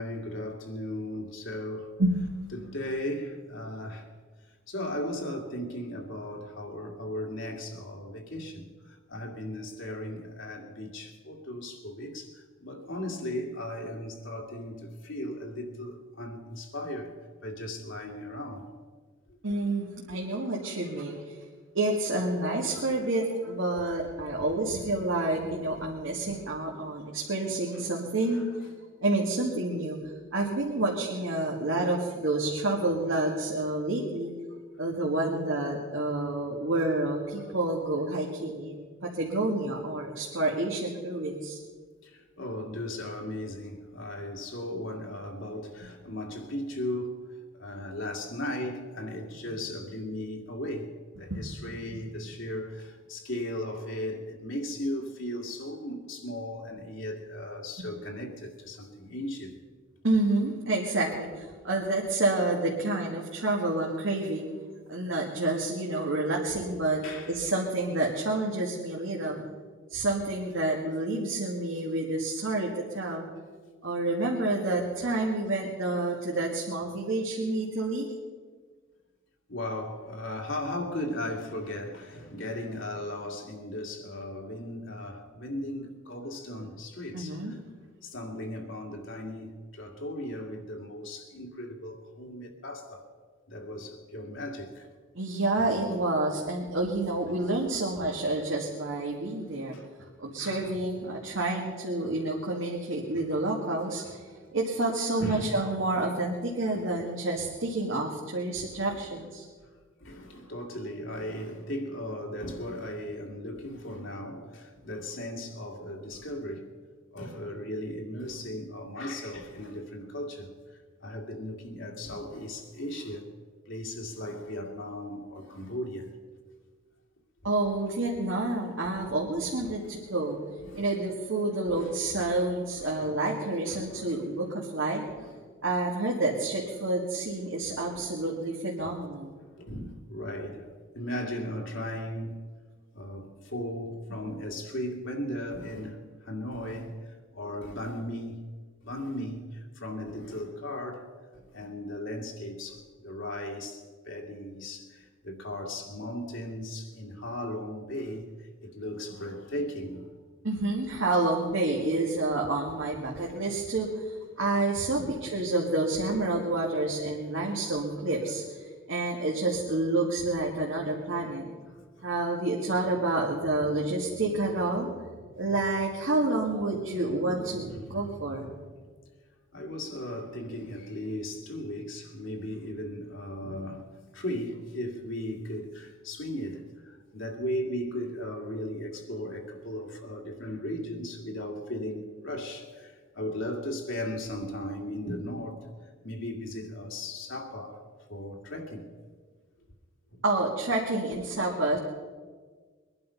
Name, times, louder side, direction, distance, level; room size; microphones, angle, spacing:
voice 1, 0.0-2.0 2.5-4.1 4.7-17.1 17.4-18.7 20.1-20.2 21.4-21.5 22.9-23.0 24.3-24.4 30.7-30.9 37.4-37.5 42.0-47.2 47.6-59.6 67.0-67.4 69.3-69.5 79.5-87.6 88.0-93.1 93.5-94.9 99.7-99.8 100.4-100.7 105.2-105.6 106.7-107.0 108.8-109.0 110.0-116.7 117.1-120.5 121.0-123.2 123.7-126.1 129.0-129.1 130.6-130.9 131.7-131.9 132.8-133.2 133.7-134.0 135.1-135.3 137.9-138.1 139.6-140.7 140.9-142.4 142.9-147.0 147.3-148.4 148.8-151.1 151.3-158.3 158.6-160.1 162.7-162.8 163.1-163.4 165.0-165.1 171.7-171.8 179.5-195.7 196.0-197.8 198.1-198.9 200.1-200.2 201.7-201.8, left 1 dB, 70° left, 2.3 m, -37 dB
voice 2, 2.0-2.4 19.4-21.3 21.7-28.5 29.0-30.0 30.3-34.3 34.8-41.6 49.3-49.5 51.3-51.4 57.8-57.9 60.0-64.5 64.9-67.0 67.3-69.4 69.9-73.3 73.8-78.1 87.1-87.5 95.2-99.8 100.2-104.2 104.5-109.5 127.4-130.4 130.7-135.0 135.6-139.3 144.1-144.2 160.4-171.6 172.0-174.9 175.4-178.5 200.2-201.8, right 2 dB, 80° right, 2.0 m, -29 dB
21.5 x 11.0 x 5.7 m
head